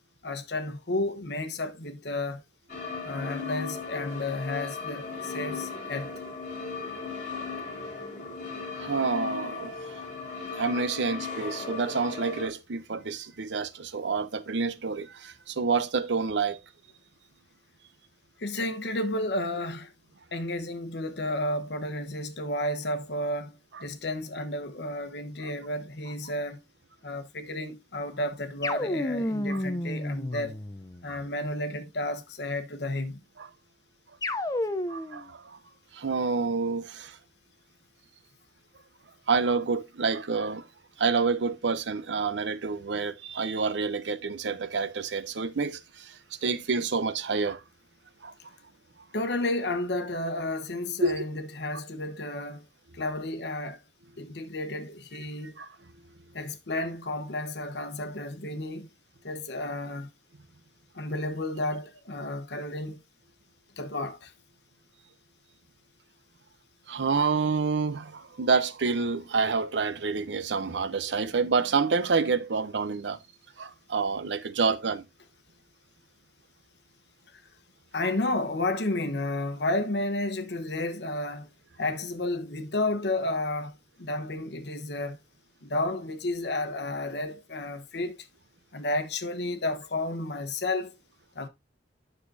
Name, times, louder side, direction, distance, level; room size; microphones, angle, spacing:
voice 1, 0.2-2.4 3.0-6.1 18.4-19.9 20.3-26.6 27.0-30.5 31.0-33.2 49.1-52.7 52.9-53.8 54.2-55.6 56.3-58.9 59.2-60.1 60.9-63.0 63.8-64.3 77.3-77.4 77.9-81.5 81.8-85.2 85.6-88.2 88.7-90.9 91.3-91.5, left 2 dB, 70° left, 1.1 m, -32 dB
sound 1, 2.7-12.5, left 5 dB, 45° left, 2.9 m, -37 dB
voice 2, 8.8-10.1 10.6-16.6 29.5-29.6 31.1-31.2 33.4-33.5 34.9-35.6 35.9-37.2 39.3-40.7 41.0-47.6 48.2-48.3 51.0-51.2 55.6-55.7 66.9-73.2 73.6-75.1, right 4 dB, 80° right, 0.7 m, -28 dB
sound 2, 28.6-31.1 34.2-35.2, left 1 dB, 20° left, 0.7 m, -31 dB
9.5 x 6.6 x 2.7 m
head